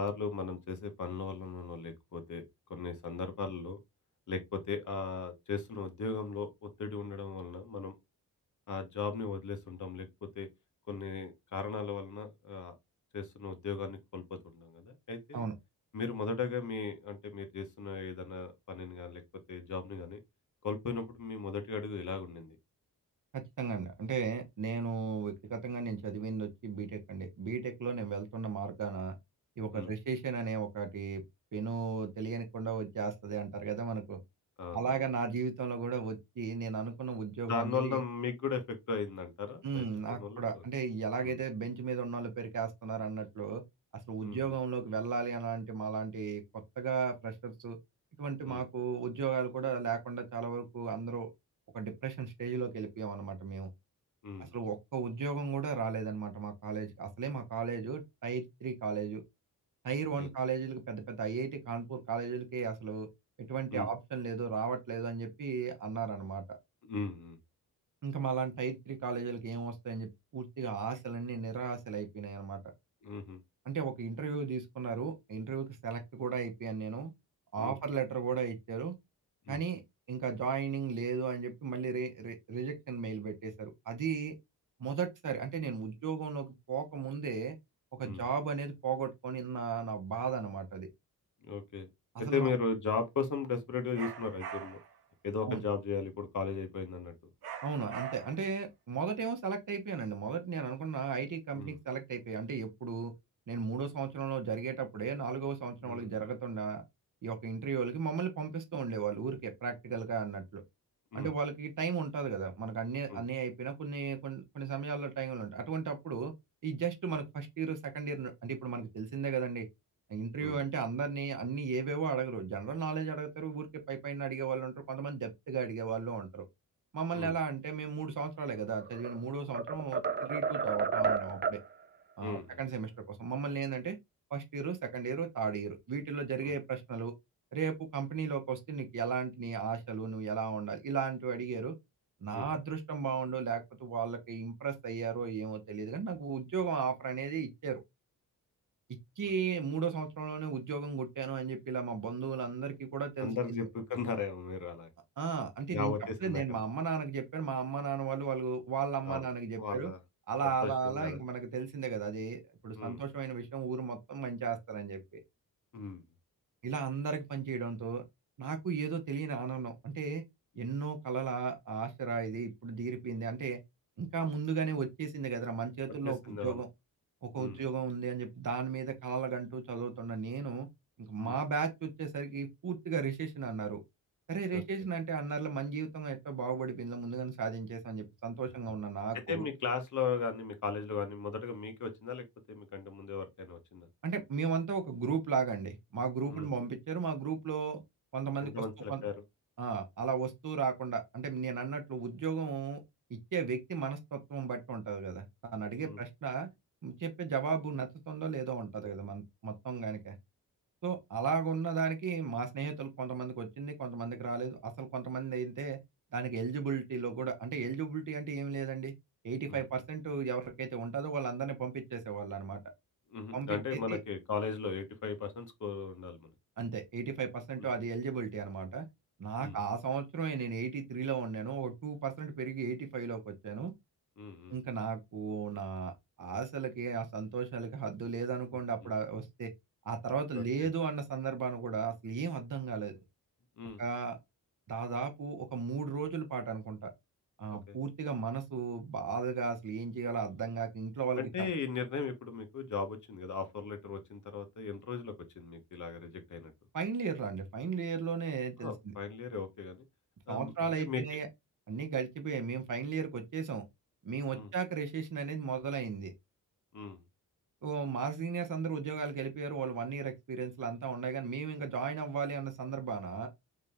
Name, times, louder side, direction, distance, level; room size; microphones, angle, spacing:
voice 1, 0.0-2.4 2.7-3.8 4.3-7.9 8.7-10.1 10.3-10.5 10.9-12.7 13.1-15.5 15.9-19.2 19.5-20.2 20.6-22.6 29.7-29.9 34.6-34.9 37.5-40.6 41.2-41.3 44.2-44.5 48.4-48.6 54.2-54.5 60.2-60.3 63.7-63.9 66.8-67.4 73.0-73.4 77.6-77.8 79.5-79.6 88.0-88.3 91.5-91.9 92.2-94.8 95.2-97.1 101.5-101.8 105.8-106.1 111.1-111.3 113.1-113.2 120.4-120.6 127.1-127.4 132.2-132.6 136.4-136.5 142.3-142.5 153.2-154.9 155.7-156.6 159.0-159.3 159.6-160.0 160.4-161.2 162.8-163.0 165.7-166.0 176.0-176.6 177.4-177.6 181.2-181.3 184.5-184.6 188.7-188.8 189.3-193.9 196.3-196.5 198.4-199.1 205.8-206.0 219.5-219.6 223.1-226.3 227.6-227.7 229.4-229.6 234.2-234.5 240.3-240.7 243.6-243.8 247.7-247.8 251.2-256.5 258.6-259.8 260.3-261.0 264.3-264.5 266.7-267.0, left 5 dB, 50° left, 1.0 m, -37 dB
voice 2, 23.3-29.1 29.6-31.2 31.5-34.2 34.7-38.0 39.6-43.6 44.1-46.4 46.8-47.8 48.2-51.3 51.7-53.7 54.4-59.2 59.8-63.1 63.4-66.6 68.0-72.6 73.6-77.1 77.5-78.9 79.5-79.8 80.1-84.3 84.8-87.6 87.9-90.9 92.1-92.5 95.4-95.6 97.6-103.1 103.5-106.8 107.2-110.6 111.1-116.3 116.6-119.7 120.1-126.4 126.9-131.6 132.2-134.0 134.3-137.1 137.5-141.7 142.2-147.8 149.2-153.7 155.2-155.9 156.2-159.9 160.3-165.0 166.6-168.0 168.4-170.2 170.6-173.6 174.0-176.7 177.2-180.7 181.1-183.8 184.3-189.5 194.0-197.8 198.1-199.1 199.6-202.8 203.1-206.5 206.8-210.2 210.8-215.8 216.1-218.9 219.2-222.6 223.3-224.0 226.6-228.9 229.2-233.7 234.5-235.9 236.2-239.5 239.9-242.9 243.8-244.2 244.7-246.9 247.4-251.5 256.7-258.7 260.3-261.3 261.7-263.6 264.0-266.1 267.6-273.3, right 6 dB, 55° right, 0.9 m, -35 dB
sound 1, 93.9-95.0 97.4-98.5, right 9 dB, 85° right, 0.7 m, -43 dB
sound 2, 128.7-129.2 129.5-131.7, right 6 dB, 30° right, 0.4 m, -32 dB
3.8 x 2.7 x 3.3 m
wide cardioid pair, 95°, 37 cm